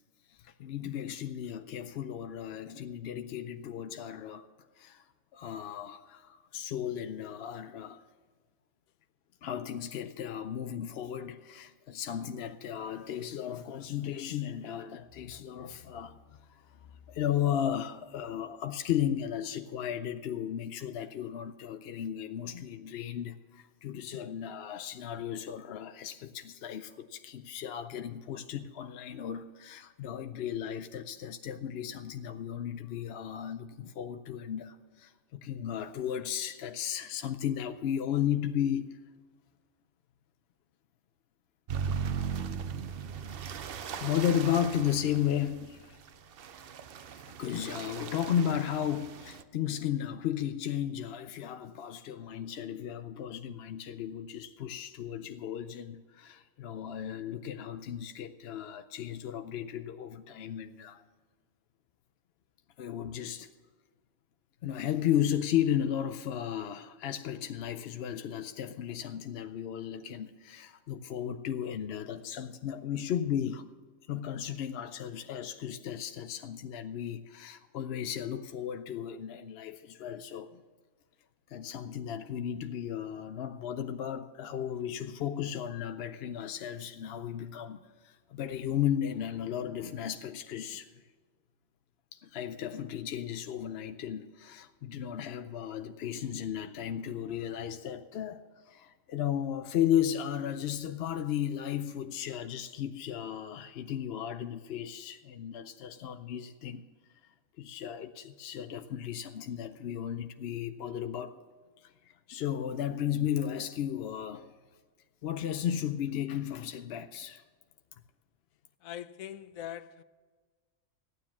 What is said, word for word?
We need to be extremely uh, careful or uh, extremely dedicated towards our uh, uh, soul and uh, our uh, how things get uh, moving forward. That's something that uh, takes a lot of concentration and uh, that takes a lot of uh, you know uh, uh, upskilling that's required to make sure that you're not uh, getting emotionally drained due to certain uh, scenarios or uh, aspects of life which keeps uh, getting posted online or you know in real life. That's that's definitely something that we all need to be uh, looking forward to and uh, looking uh, towards. That's something that we all need to be bothered about in the same way, because uh, we're talking about how things can uh, quickly change uh, if you have a positive mindset. If you have a positive mindset, you would just push towards your goals and you know uh, look at how things get uh, changed or updated over time, and uh, it would just you know help you succeed in a lot of uh, aspects in life as well. So that's definitely something that we all can look forward to, and uh, that's something that we should be you know considering ourselves as, because that's that's something that we always uh, look forward to in, in life as well. So that's something that we need to be uh, not bothered about. However, we should focus on uh, bettering ourselves and how we become a better human in, in a lot of different aspects, because life definitely changes overnight, and we do not have uh, the patience in that time to realize that uh, you know failures are uh, just a part of the life which uh, just keeps uh, hitting you hard in the face, and that's that's not an easy thing, because uh, it's, it's uh, definitely something that we all need to be bothered about. So that brings me to ask you, uh, what lessons should be taken from setbacks? I think that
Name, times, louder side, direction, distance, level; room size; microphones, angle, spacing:
voice 1, 0.3-4.5 4.8-5.0 5.3-8.0 9.4-16.2 16.5-16.8 17.1-39.0 43.9-46.0 47.4-61.0 62.8-63.5 64.6-73.6 74.1-80.6 81.5-90.9 92.1-106.8 107.6-111.4 111.8-114.5 115.2-117.4, left 10 dB, 60° left, 0.7 m, -34 dB
sound 1, 41.7-49.4, right 7 dB, 55° right, 0.7 m, -38 dB
voice 2, 118.8-120.0, left 11 dB, 85° left, 1.1 m, -42 dB
15.0 x 9.7 x 7.2 m
omnidirectional pair, 1.4 m